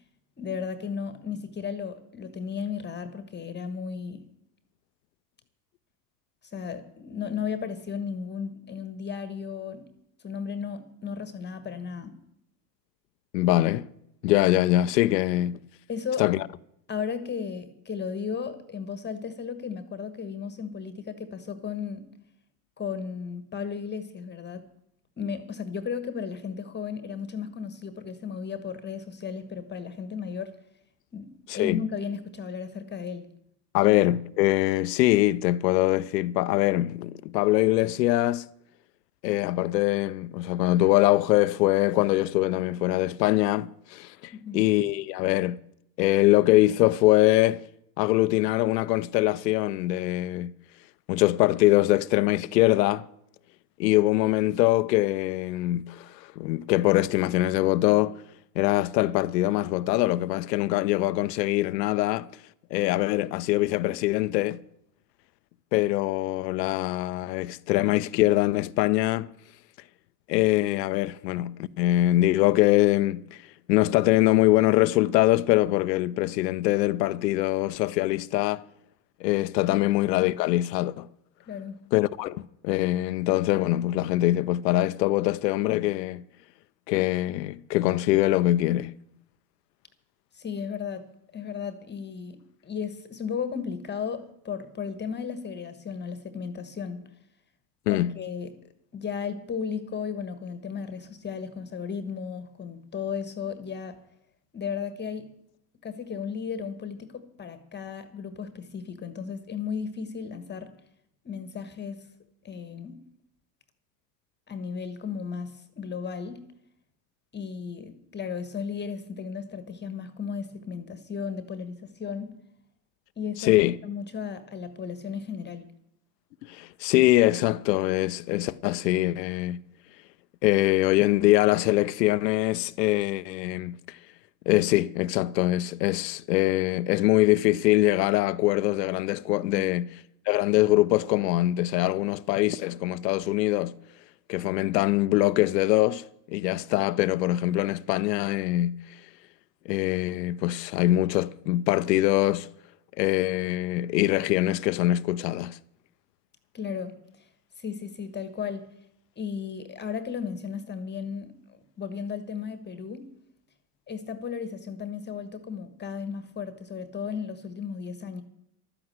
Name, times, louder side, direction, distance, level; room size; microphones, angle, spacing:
voice 1, 0.4-4.2 6.5-9.9 10.2-12.2 15.9-16.3 16.9-22.1 22.8-24.7 25.2-30.5 31.1-33.3 33.8-33.9 44.3-44.7 81.5-81.8 90.3-91.1 91.3-97.0 97.9-98.6 98.9-104.0 104.5-105.3 105.8-110.7 111.2-112.0 112.4-113.0 114.5-116.4 117.3-122.4 123.2-123.6 123.8-125.7 139.5-139.7 156.5-157.2 157.6-158.7 159.2-161.3 161.8-163.1 163.9-168.2, left 6 dB, 20° left, 1.3 m, -35 dB
voice 2, 13.3-13.9 14.2-15.6 16.2-16.5 31.5-31.8 33.7-38.5 39.2-45.6 46.0-47.6 48.0-50.5 51.1-53.1 53.8-58.2 58.6-62.3 62.7-64.6 65.7-69.3 70.3-73.4 73.7-78.6 79.2-81.1 81.9-86.2 86.9-88.9 97.9-98.1 123.4-123.8 126.5-129.6 130.4-134.0 134.5-139.9 140.3-143.7 144.3-149.0 149.7-152.5 153.0-155.6, left 16 dB, 85° left, 0.6 m, -23 dB
12.5 x 9.8 x 7.8 m
supercardioid pair, 110°, 48 cm